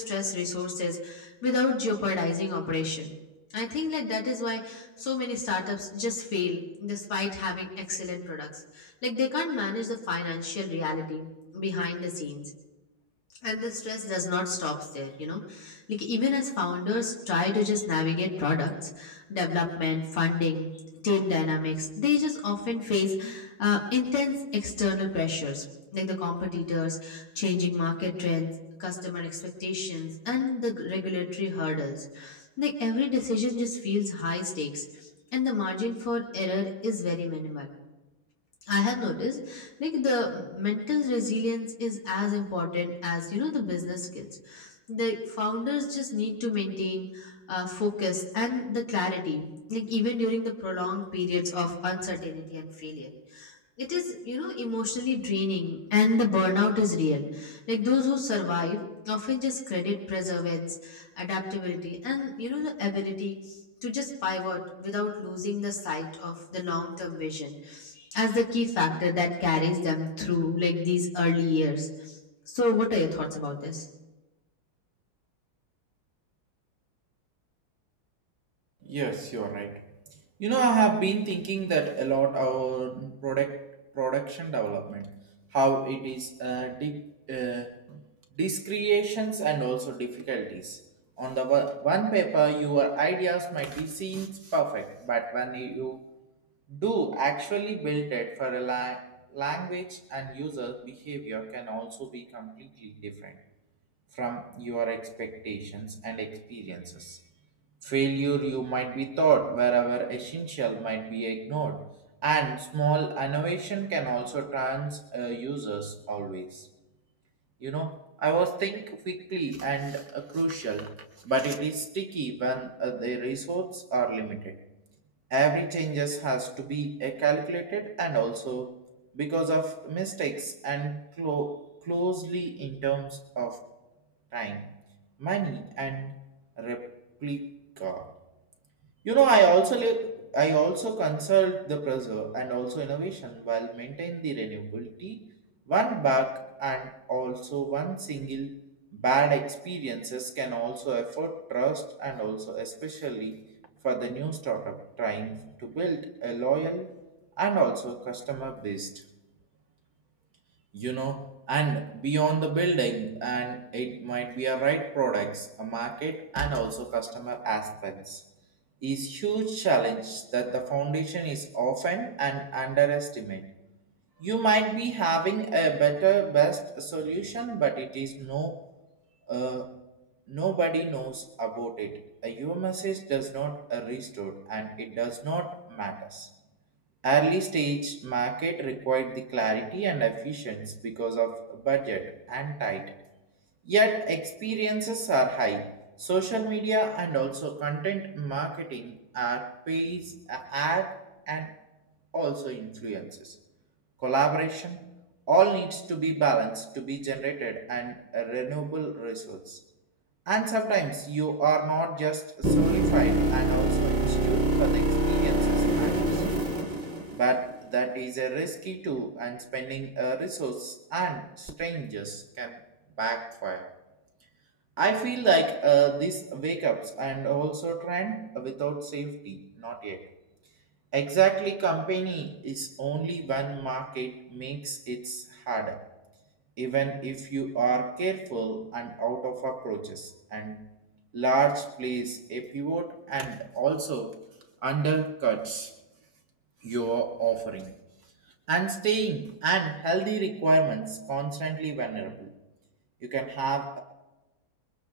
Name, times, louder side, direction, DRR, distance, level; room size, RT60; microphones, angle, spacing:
voice 1, 0.0-3.2 3.5-8.5 8.7-12.4 13.4-20.7 21.0-25.6 25.9-28.5 28.8-34.8 35.3-37.7 38.7-58.8 59.1-72.2 72.5-73.8, left 4 dB, 90° left, 0 dB, 2.6 m, -29 dB
voice 2, 78.8-79.8 80.4-83.6 83.9-85.1 85.5-87.0 87.3-88.0 88.4-90.8 91.2-96.0 96.7-99.0 99.3-103.4 104.1-107.2 107.8-111.9 112.2-116.7 117.6-120.9 121.2-124.5 125.3-128.7 129.1-131.6 131.8-133.6 134.3-134.7 135.2-136.1 136.6-136.9 137.2-137.5 137.8-138.1 139.0-145.2 145.7-148.6 148.9-153.3 153.8-156.9 157.4-158.9 160.7-168.2 168.8-173.4 174.2-178.6 179.3-179.7 180.3-186.3 187.0-192.9 193.7-195.7 196.0-201.0 201.3-201.5 202.1-203.3 204.0-204.9 205.3-209.6 210.3-216.2 217.1-222.6 223.0-223.7 224.8-230.0 230.9-235.8 236.6-240.6 241.1-244.1 244.6-245.7 246.6-247.7 248.5-252.3 253.0-253.8, right 5 dB, 60° right, 4 dB, 1.0 m, -28 dB
sound 1, 212.4-217.5 221.5-221.6, right 1 dB, 20° right, 1.2 m, -24 dB
28.0 x 22.0 x 2.4 m, 1.1 s
omnidirectional pair, 2.3 m